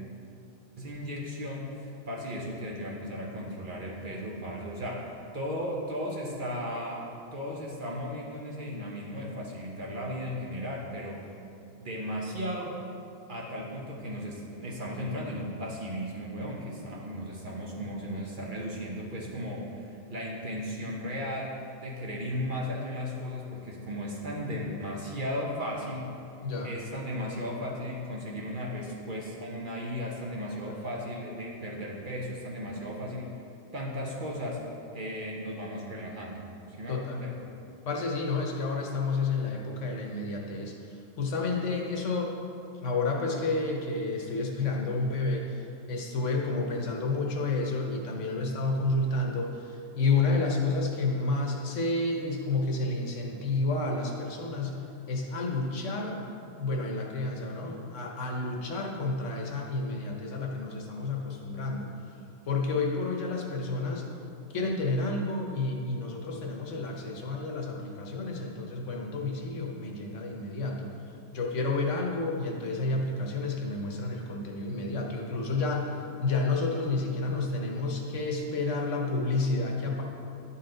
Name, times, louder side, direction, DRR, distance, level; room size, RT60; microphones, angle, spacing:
voice 1, 0.8-11.2 11.7-12.8 13.3-26.1 26.6-33.4 33.7-34.6 34.9-37.3, equal, 45° right, -3 dB, 0.9 m, -36 dB
voice 2, 37.9-42.3 42.8-56.2 56.6-62.2 62.5-64.1 64.5-70.9 71.3-75.9 76.2-80.0, left 3 dB, 70° left, 0 dB, 1.2 m, -30 dB
10.5 x 4.2 x 3.8 m, 2.7 s
omnidirectional pair, 1.3 m